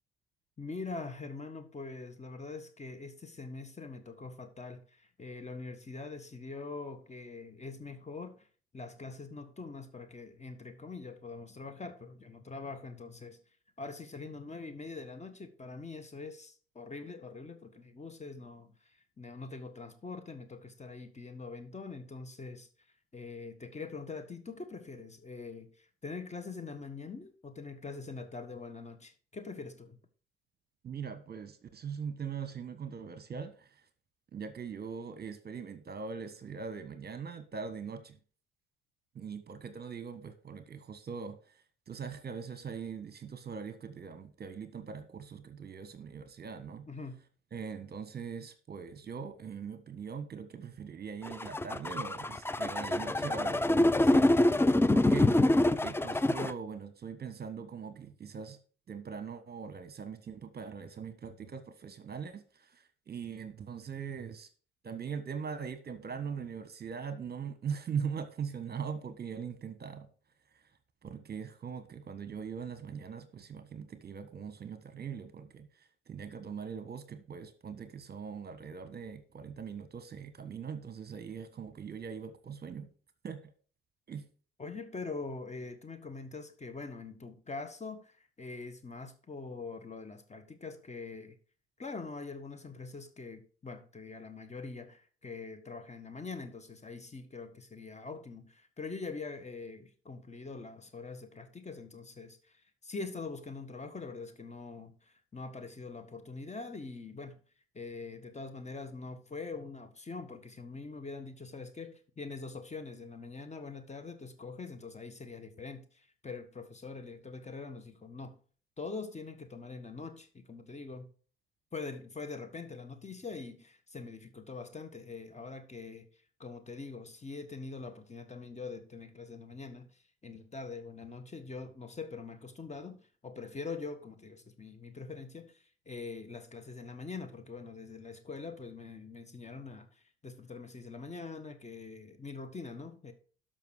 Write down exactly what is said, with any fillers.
Mira, hermano, pues la verdad es que este semestre me tocó fatal. Eh, la universidad decidió que es mejor las clases nocturnas para que, entre comillas, podamos trabajar, pero yo no trabajo, entonces ahora estoy saliendo nueve y media de la noche. Para mí eso es horrible, horrible, porque no hay buses, no, no, no tengo transporte, me toca estar ahí pidiendo aventón. Entonces, eh, te quería preguntar a ti, ¿tú qué prefieres? Eh, ¿tener clases en la mañana o tener clases en la tarde o en la noche? ¿Qué prefieres tú? Mira, pues eso es un tema así muy controversial, ya que yo he experimentado el estudiar de mañana, tarde y noche. ¿Y por qué te lo digo? Pues porque justo tú sabes que a veces hay distintos horarios que te, dan- te habilitan para cursos que tú lleves en la universidad, ¿no? Ujú. Eh, entonces, pues yo, en mi opinión, creo que preferiría ir en la tarde o, este, o en la noche para poder estudiar. ¿Por qué? Porque justo, bueno, estoy pensando como que quizás temprano organizar mis tiempos para realizar mis prácticas profesionales y entonces también el tema de ir temprano a la universidad no, no me ha funcionado porque yo lo he intentado. Porque es como que cuando yo iba en las mañanas, pues imagínate que iba con un sueño terrible porque tenía que tomar el bus, que pues ponte que son alrededor de cuarenta minutos de camino, entonces ahí es como que yo ya iba con sueño. Oye, pero eh, tú me comentas que, bueno, en tu caso eh, es más por lo de las prácticas que, claro, no hay algunas empresas que, bueno, te diría la mayoría que trabajan en la mañana, entonces ahí sí creo que sería óptimo. Pero yo ya había eh, cumplido las horas de prácticas, entonces sí he estado buscando un trabajo, la verdad es que no, no ha aparecido la oportunidad y, bueno. Eh, de todas maneras, no fue una opción, porque si a mí me hubieran dicho, ¿sabes qué? Tienes dos opciones, en la mañana, buena tarde, tú escoges, entonces ahí sería diferente. Pero el profesor, el director de carrera nos dijo, no, todos tienen que tomar en la noche. Y como te digo, fue de, fue de repente la noticia y se me dificultó bastante. Eh, ahora que, como te digo, sí he tenido la oportunidad también yo de tener clases en la mañana, en la tarde o en la noche, yo no sé, pero me he acostumbrado, o prefiero yo, como te digo, esa es mi, mi preferencia, eh, las clases en la mañana, porque bueno, desde la escuela pues me, me enseñaron a despertarme a seis de la mañana, que mi rutina, ¿no? Eh,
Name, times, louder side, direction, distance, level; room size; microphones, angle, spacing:
voice 1, 0.6-8.5 8.7-13.4 13.8-22.7 23.1-30.0 46.9-47.2 84.6-91.3 91.8-107.4 107.7-118.4 118.8-121.1 121.7-126.1 126.4-143.1, left 4 dB, 25° left, 1.6 m, -44 dB
voice 2, 30.8-33.9 34.3-38.2 39.1-46.9 47.5-55.3 55.6-58.6 58.9-64.5 64.8-70.1 70.5-70.7 71.0-82.9 83.2-83.5 84.1-84.2, right 6 dB, 35° right, 1.4 m, -41 dB
sound 1, 51.2-56.5, left 1 dB, 10° left, 0.6 m, -25 dB
12.5 x 5.8 x 4.8 m
hypercardioid pair, 55°, 29 cm